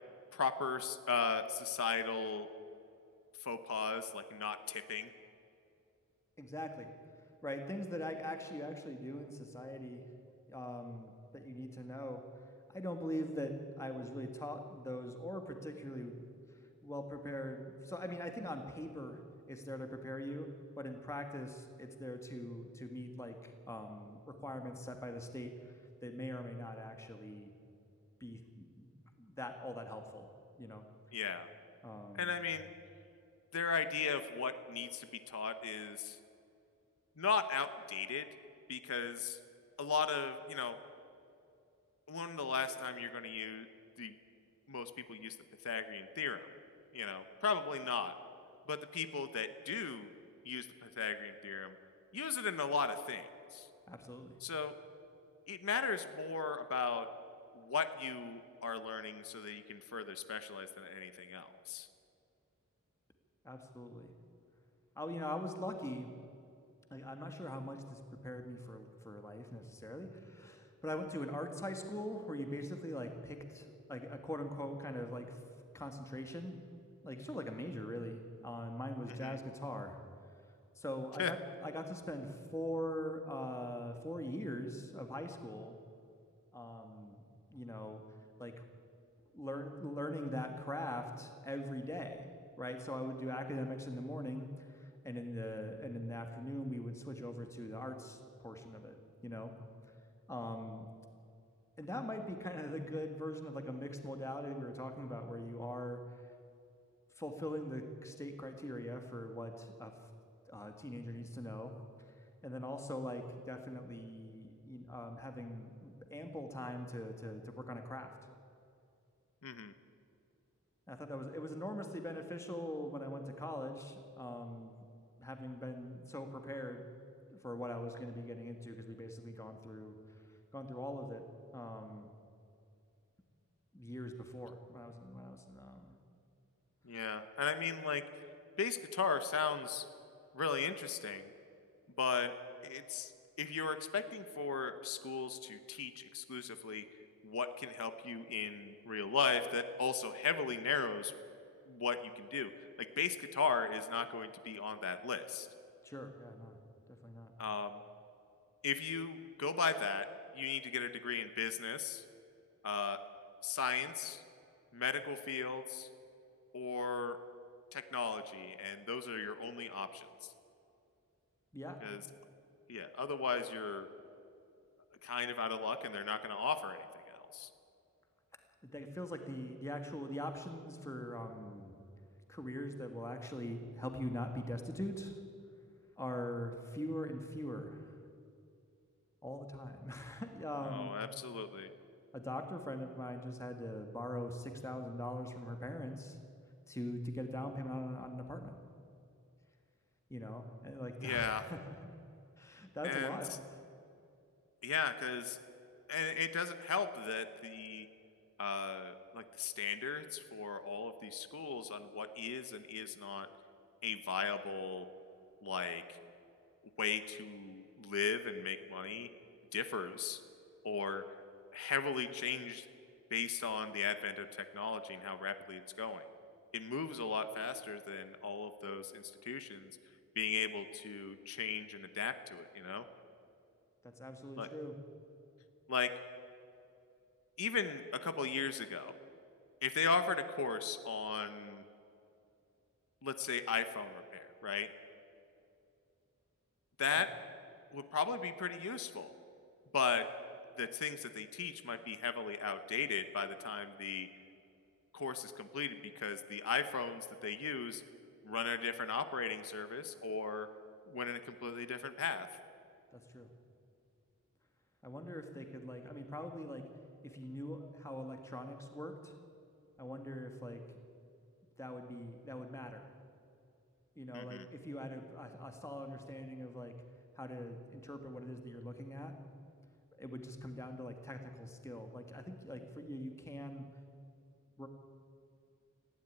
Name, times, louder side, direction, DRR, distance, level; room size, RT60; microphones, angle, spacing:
voice 1, 0.3-2.5 3.4-5.1 31.1-31.5 32.1-32.7 33.5-36.2 37.2-38.3 38.7-39.4 39.8-40.8 42.1-43.7 44.0-44.1 44.7-45.4 45.6-46.5 46.9-48.1 48.7-50.1 50.4-51.8 52.1-53.7 54.4-54.7 55.5-57.1 57.5-61.9 79.2-79.4 81.2-81.3 119.4-119.7 136.8-138.0 138.6-139.8 140.3-141.3 142.0-142.3 142.6-143.1 143.4-146.8 147.2-151.1 151.7-152.5 152.8-155.5 157.4-157.8 158.6-160.1 160.3-162.0 162.6-163.0 163.4-164.2 164.7-165.9 166.5-167.2 167.7-170.3 171.8-172.0 172.7-173.9 175.0-177.5 190.6-191.7 201.0-201.4 202.8-203.2 204.6-205.4 205.9-207.9 208.4-213.3 213.8-214.9 215.4-216.0 216.8-219.1 219.5-220.2 220.6-221.0 221.5-222.7 223.1-226.0 226.5-229.7 230.2-232.8 234.4-234.5 235.7-235.9 237.4-238.9 239.6-241.6 243.0-244.7 246.8-247.1 247.7-249.1 249.7-250.1 250.6-254.1 254.9-257.8 258.2-260.5 260.9-262.3 274.1-274.5, left 6 dB, 75° left, 12 dB, 0.9 m, -37 dB
voice 2, 6.4-6.9 7.4-10.0 10.5-12.2 12.7-16.2 16.8-19.2 19.5-20.5 20.8-27.6 28.2-28.9 29.2-30.3 30.6-30.8 31.8-32.3 53.9-54.4 63.4-64.1 64.9-66.1 66.9-75.4 75.7-76.6 77.0-80.0 80.7-85.8 86.5-87.2 87.5-88.0 88.4-88.6 89.3-92.3 92.6-99.0 99.2-99.5 100.3-100.9 101.8-106.3 107.1-109.9 110.5-111.7 112.4-118.1 120.9-124.8 125.2-126.9 127.3-130.0 130.5-131.2 131.5-132.1 133.7-135.9 155.8-156.6 156.9-157.3 171.5-171.8 178.6-181.7 182.3-185.2 186.0-188.0 189.2-190.9 192.1-196.2 196.7-198.6 200.1-201.9 202.4-203.6 233.8-234.7 247.0-247.1 262.9-263.3 264.8-266.6 267.0-269.1 269.8-270.6 271.6-272.9 273.9-276.7 277.1-279.1 280.0-283.6 284.6-284.7, left 1 dB, 15° left, 6 dB, 1.6 m, -43 dB
19.0 x 16.0 x 9.9 m, 2.5 s
head